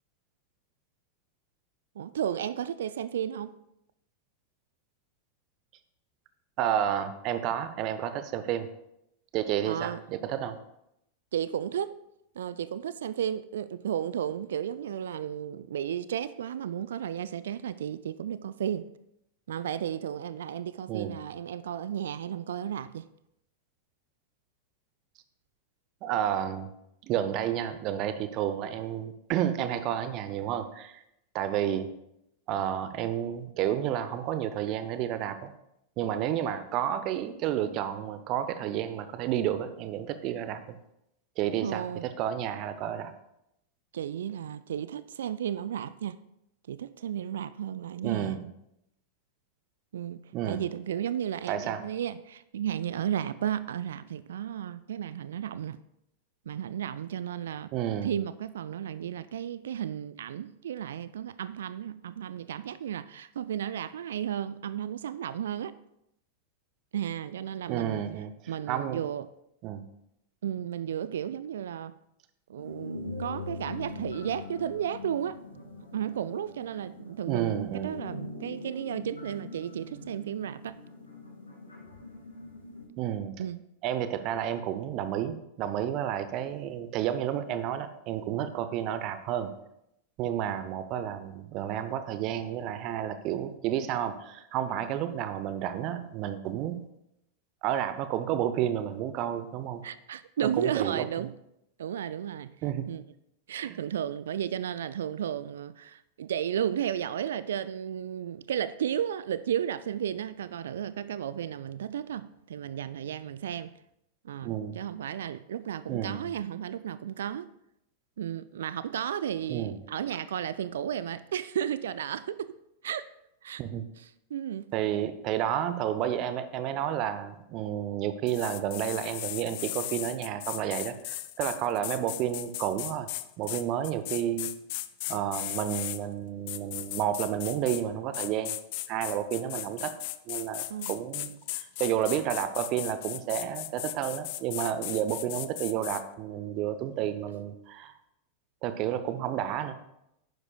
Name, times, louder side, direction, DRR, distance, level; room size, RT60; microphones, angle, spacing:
voice 1, 2.0-3.5 9.7-10.0 11.3-12.0 12.4-18.9 19.5-23.1 41.6-42.0 43.9-46.2 46.7-48.4 49.9-55.8 56.5-57.7 58.0-65.7 66.9-68.0 68.5-69.3 70.4-72.0 72.5-75.4 75.9-80.8 83.4-83.6 99.8-101.3 101.8-102.5 102.9-103.0 103.5-113.7 114.2-117.5 118.2-122.5 122.8-123.1 123.4-123.6 124.3-124.7 140.7-140.9, right 9 dB, 60° right, 16 dB, 0.3 m, -33 dB
voice 2, 6.6-8.7 9.3-10.6 20.9-21.2 26.0-26.7 27.0-31.0 31.3-31.9 32.5-35.5 36.0-40.8 41.4-43.1 48.0-48.4 50.3-50.6 51.5-51.8 57.7-58.1 67.7-69.0 69.6-69.8 77.3-78.0 83.0-83.4 83.8-89.5 90.2-96.8 97.6-99.8 100.6-101.0 102.6-102.9 103.6-103.8 114.4-114.8 115.9-116.3 119.5-119.8 123.6-123.8 124.7-133.1 133.4-134.5 135.1-138.6 138.9-139.9 140.3-147.9 148.6-149.7, right 10 dB, 40° right, 11 dB, 0.7 m, -31 dB
sound 1, 72.6-82.9, left 2 dB, 80° left, 2.3 m, -42 dB
sound 2, 128.3-136.0 136.5-137.8 138.1-146.0, left 17 dB, 50° left, 0.4 m, -37 dB
11.0 x 9.8 x 2.3 m, 0.80 s
figure-of-eight pair, 90°, 0 cm